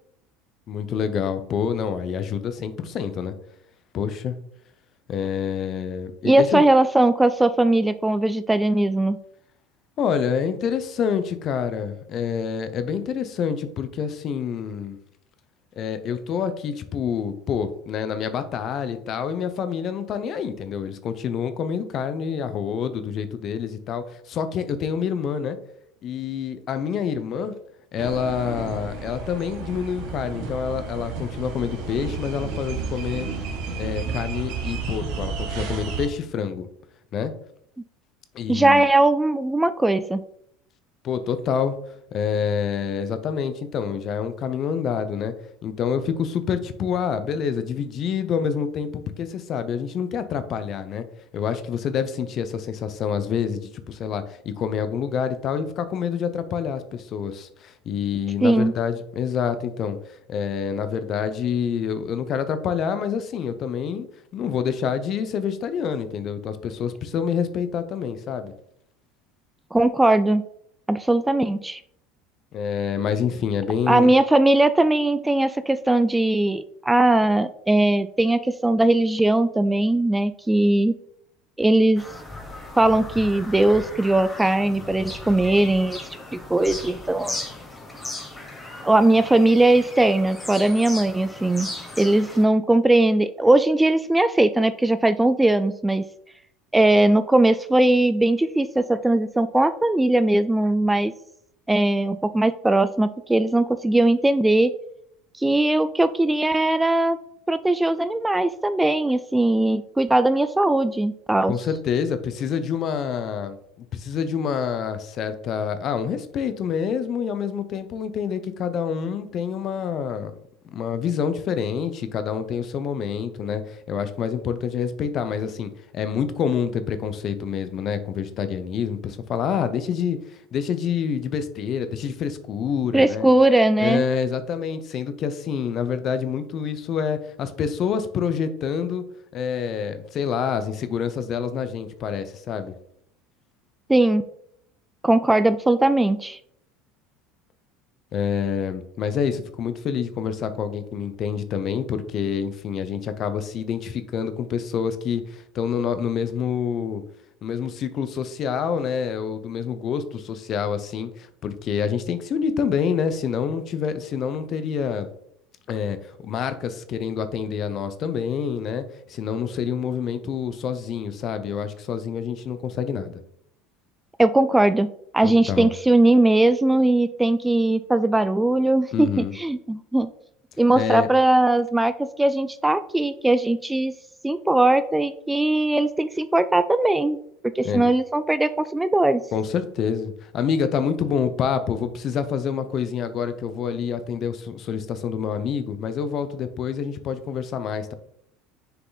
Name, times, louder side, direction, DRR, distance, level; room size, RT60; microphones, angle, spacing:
voice 1, 0.7-3.3 3.9-4.4 5.1-6.6 10.0-15.0 15.8-25.6 26.0-27.5 27.9-33.3 33.8-36.7 37.1-37.3 38.3-38.8 41.0-41.8 42.1-45.3 45.6-51.0 51.3-60.0 60.3-64.1 64.3-68.5 72.5-74.1 111.5-113.6 113.9-120.3 120.7-130.2 130.5-133.3 133.8-139.0 139.3-142.7 148.1-157.0 157.4-165.1 165.7-173.2 175.2-175.7 178.9-179.3 180.7-181.1 187.6-187.9 189.3-197.9, left 7 dB, 45° left, 11 dB, 0.8 m, -27 dB
voice 2, 6.2-9.2 38.5-40.2 58.4-58.7 69.7-70.4 70.9-71.8 73.9-81.0 81.6-82.0 82.8-86.0 86.3-87.4 88.8-91.7 92.0-96.0 96.7-101.1 101.7-104.7 105.4-107.2 107.5-111.5 132.9-134.0 143.9-144.3 145.0-146.4 174.2-174.9 175.1-180.1 180.6-183.9 184.2-187.2 187.6-189.2, right 2 dB, 10° right, 13 dB, 0.4 m, -19 dB
sound 1, 28.0-36.1, right 5 dB, 65° right, 1.7 m, -32 dB
Bird vocalization bird call bird song, 82.0-92.5, left 2 dB, 15° left, 1.5 m, -37 dB
6.6 x 4.7 x 4.0 m, 0.71 s
supercardioid pair, 100°, 0 cm